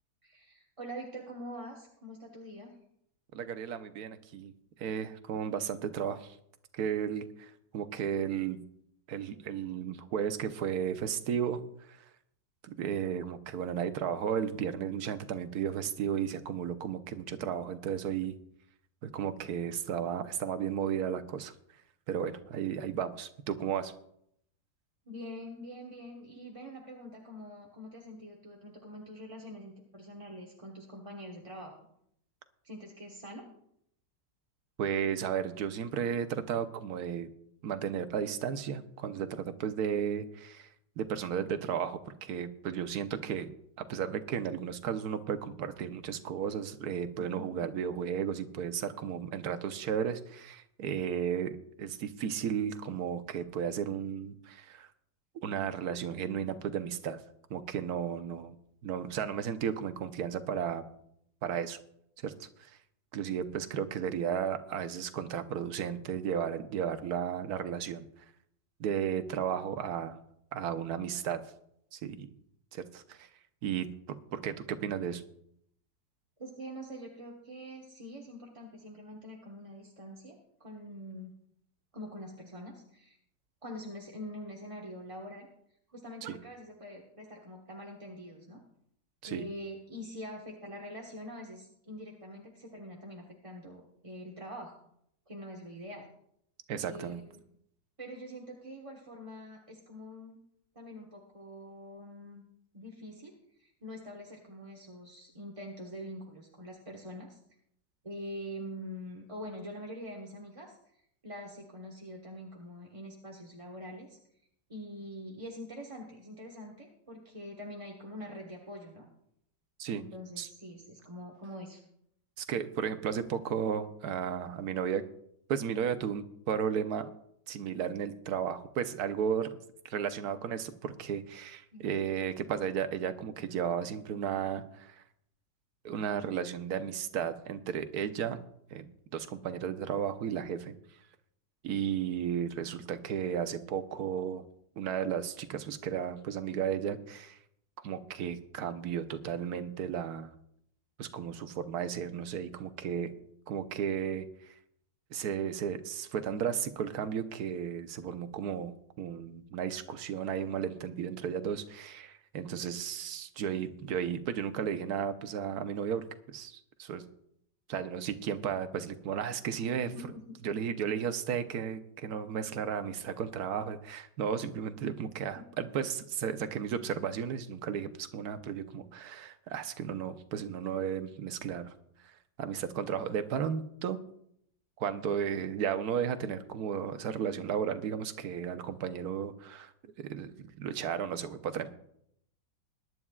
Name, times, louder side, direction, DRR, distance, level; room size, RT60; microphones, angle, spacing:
voice 1, 0.2-2.7 25.1-31.8 32.6-33.4 47.2-47.7 76.4-81.3 81.9-83.2 83.6-85.5 85.9-88.6 89.2-94.8 95.3-96.1 96.9-97.1 98.0-100.4 100.7-102.4 102.7-107.4 108.0-114.2 114.7-119.1 119.9-121.8 131.7-131.9 169.8-170.2 175.3-175.4, equal, 20° right, -2 dB, 1.1 m, -45 dB
voice 2, 3.3-4.5 4.8-6.4 6.7-8.6 9.1-11.6 11.9-12.0 12.6-18.3 19.0-21.5 22.1-23.9 34.8-37.3 37.6-40.7 41.0-43.5 43.8-54.9 55.4-57.2 57.5-58.6 58.8-60.8 61.4-61.8 62.2-62.8 63.1-68.1 68.8-70.2 70.5-71.4 71.9-72.4 72.7-73.3 73.6-75.2 86.2-86.4 89.2-89.5 96.7-97.2 119.8-120.0 120.4-120.5 122.4-125.0 125.5-127.1 127.5-129.6 129.8-135.0 135.8-138.4 138.7-140.7 141.6-144.4 144.8-147.4 147.8-150.3 151.0-153.1 153.5-154.5 155.1-167.0 167.7-169.9 170.4-181.7 182.4-184.0 184.8-189.7 190.0-191.7, right 8 dB, 65° right, 9 dB, 1.2 m, -34 dB
21.5 x 11.0 x 2.4 m, 0.72 s
omnidirectional pair, 2.0 m